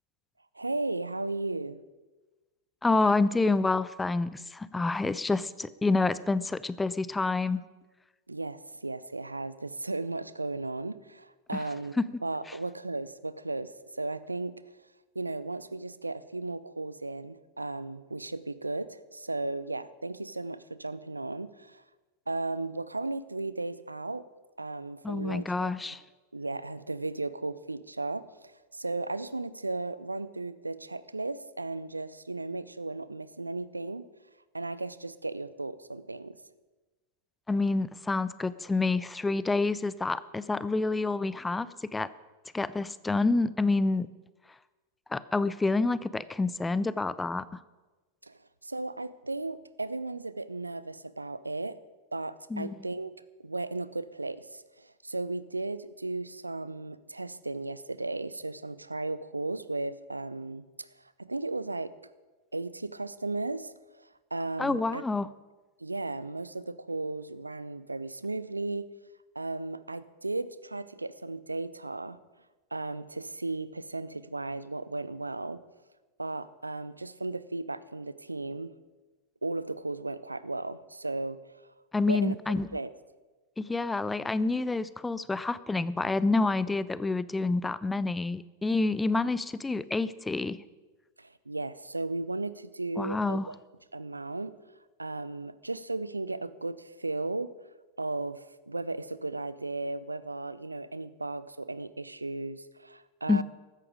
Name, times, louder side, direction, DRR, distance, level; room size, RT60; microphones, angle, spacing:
voice 1, 0.5-1.8 8.3-11.9 12.2-14.6 15.1-21.8 22.3-24.2 24.6-25.7 26.3-34.0 34.5-36.3 48.2-51.8 52.1-53.1 53.4-61.9 62.5-65.0 65.8-68.9 69.3-72.2 72.7-75.6 76.2-78.7 79.4-81.4 82.0-82.4 82.7-82.9 91.2-93.6 93.9-94.6 95.0-97.5 98.0-103.4, right 2 dB, 80° right, 16 dB, 0.6 m, -35 dB
voice 2, 2.8-7.6 12.0-12.1 25.0-26.0 37.5-42.1 42.5-44.1 45.1-47.6 52.5-52.8 64.6-65.3 81.9-82.7 83.6-90.6 93.0-93.5 103.3-103.4, left 3 dB, 10° left, 17 dB, 0.5 m, -28 dB
15.0 x 13.5 x 5.0 m, 1.2 s
figure-of-eight pair, 90°, 0 cm